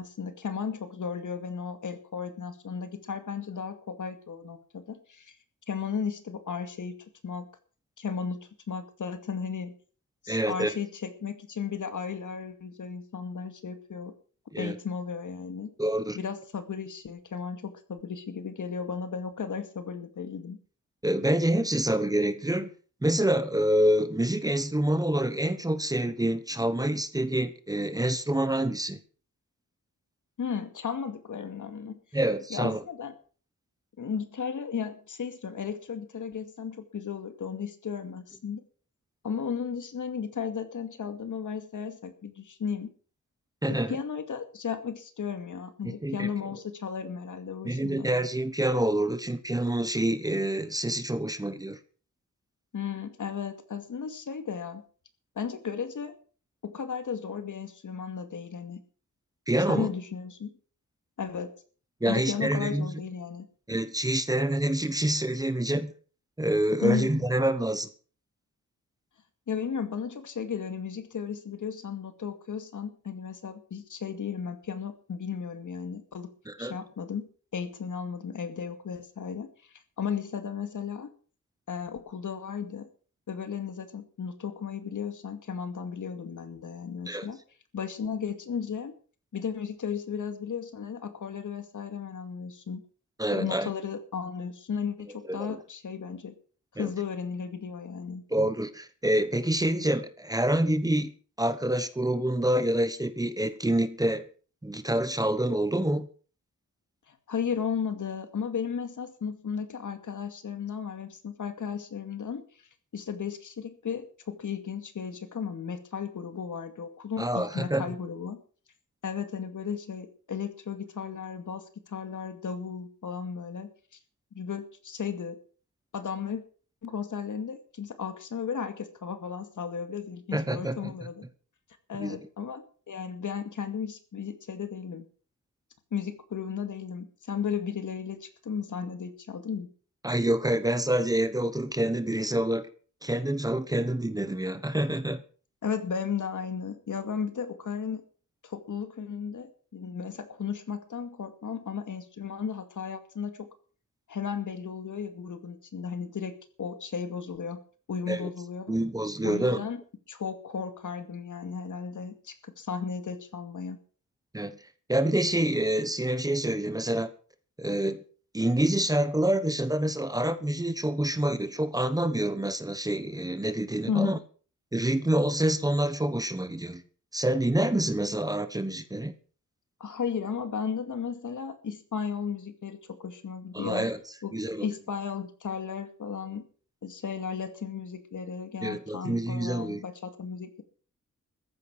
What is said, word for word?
Aslında keman çok zorluyor beni o el koordinasyonunda. Gitar bence daha kolaydı o noktada. Kemanın işte bu arşeyi tutmak, kemanı tutmak zaten hani Evet, evet. arşeyi çekmek için bile aylarca insanlar şey yapıyor, Evet. eğitim alıyor yani. Doğrudur. Biraz sabır işi. Keman çok sabır işi gibi geliyor bana. Ben o kadar sabırlı değildim. E, Bence hepsi sabır gerektiriyor. Mesela e, müzik enstrümanı olarak en çok sevdiğin, çalmayı istediğin e, enstrüman hangisi? Hmm, çalmadıklarımdan mı? Evet, Ya çalma. aslında ben m, gitarı ya şey istiyorum. Elektro gitara geçsem çok güzel olurdu. Onu istiyorum aslında. Ama onun dışında hani gitar zaten çaldığımı varsayarsak bir düşüneyim. Piyanoyu da şey yapmak istiyorum ya. Hani piyanom olsa çalarım herhalde. Benim de Hoşuma. tercihim piyano olurdu. Çünkü piyanonun şeyi, e, sesi çok hoşuma gidiyor. Hmm, evet aslında şey de ya. Bence görece o kadar da zor bir enstrüman da değil hani. Piyano Sen ne mu? düşünüyorsun? Evet. Ya Bence hiç piyano o kadar zor denemediğim değil yani. evet, hiç denemediğim için bir şey söyleyemeyeceğim. E, Hı Önce bir hı. denemem lazım. Ya bilmiyorum bana çok şey geliyor hani müzik teorisi biliyorsan nota okuyorsan hani mesela hiç şey değilim ben piyano bilmiyorum yani alıp Hı şey hı. yapmadım eğitimini almadım evde yok vesaire ama lisede mesela e, okulda vardı ve böyle hani zaten nota okumayı biliyorsan kemandan biliyordum ben de yani mesela Evet. başına geçince bir de müzik teorisi biraz biliyorsan hani akorları vesaire hemen anlıyorsun Evet, aynen. notaları anlıyorsun hani çok daha şey bence Evet. hızlı öğrenilebiliyor yani. Doğrudur. E, peki şey diyeceğim, herhangi bir arkadaş grubunda ya da işte bir etkinlikte gitarı çaldığın oldu mu? Hayır olmadı ama benim mesela sınıfımdaki arkadaşlarımdan var. Benim sınıf arkadaşlarımdan işte beş kişilik bir çok ilginç gelecek ama metal grubu vardı. Okulun Aa, ilk metal grubu. Evet hani böyle şey elektro gitarlar, bas gitarlar, davul falan böyle. Böyle şeydi adamların konserlerinde kimse alkışlamıyor böyle herkes kafa falan sallıyor. Biraz ilginç bir ortam oluyordu. Evet güzel. ama yani ben kendim hiç bir şeyde değilim. Müzik grubunda değildim. Sen böyle birileriyle çıktın mı sahnede hiç çaldın mı? Ay yok, hayır, ben sadece evde oturup kendi bireysel olarak kendim çalıp kendim dinledim ya. Evet benim de aynı. Ya ben bir de o kadar hani topluluk önünde mesela konuşmaktan korkmam ama enstrümanda hata yaptığında çok hemen belli oluyor ya grubun içinde. Hani direkt o şey bozuluyor. Uyum Evet. bozuluyor. Uyum O bozuluyor değil mi? yüzden çok korkardım yani herhalde çıkıp sahnede çalmaya. Evet. Ya bir de şey, e, Sinem şey söyleyeceğim. Mesela e, İngilizce şarkılar dışında mesela Arap müziği de çok hoşuma gidiyor. Çok anlamıyorum mesela şey, e, ne dediğini Hı falan hı. ama ritmi, o ses tonları çok hoşuma gidiyor. Sen dinler misin mesela Arapça müzikleri? Hayır ama bende de mesela İspanyol müzikleri çok hoşuma Aa, gidiyor. evet. Bu Güzel oluyor. İspanyol gitarlar falan şeyler, Latin müzikleri, genel Evet, Latin müziği güzel tangolar, oluyor. bachata müzikleri.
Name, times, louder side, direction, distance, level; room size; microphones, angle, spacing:
voice 1, 0.0-5.3 5.7-7.5 8.0-9.7 10.2-14.1 14.6-15.7 16.1-20.6 30.4-32.0 32.5-33.1 34.0-38.6 39.2-42.9 43.7-48.1 52.7-54.8 55.4-56.2 56.6-58.8 59.7-60.6 61.2-61.5 62.1-63.5 66.8-67.1 69.5-76.3 76.6-79.5 80.0-81.1 81.7-82.9 83.3-87.4 87.7-88.9 89.3-92.8 93.3-96.3 96.7-98.2 107.1-112.4 112.9-118.4 119.0-123.7 124.3-125.4 125.9-126.4 126.8-131.2 131.9-135.1 135.9-139.7 145.6-148.0 148.4-153.5 154.1-156.3 156.6-157.6 157.9-158.7 159.2-159.8 160.1-163.8 173.9-174.2 179.8-183.9 184.2-184.3 184.6-186.5 186.8-190.6, left 6 dB, 75° left, 2.3 m, -35 dB
voice 2, 10.3-10.8 14.5-14.8 15.8-16.2 21.0-22.7 23.0-29.0 32.1-32.8 43.6-44.0 45.8-46.3 47.6-51.8 59.5-59.9 62.0-62.9 63.7-65.9 66.4-67.9 76.5-76.7 87.1-87.3 93.2-93.7 95.3-95.6 96.8-96.9 98.3-101.1 101.4-104.3 104.6-106.1 117.2-117.9 130.3-130.9 132.0-132.2 140.0-142.7 143.0-145.2 158.1-158.3 158.7-159.6 164.3-164.6 164.9-167.1 167.6-168.0 168.3-174.2 174.7-176.8 177.1-179.1 183.5-184.0 184.3-184.7 188.6-189.8, right 1 dB, 10° right, 1.1 m, -27 dB
14.5 x 11.0 x 6.2 m
wide cardioid pair, 160°, 31 cm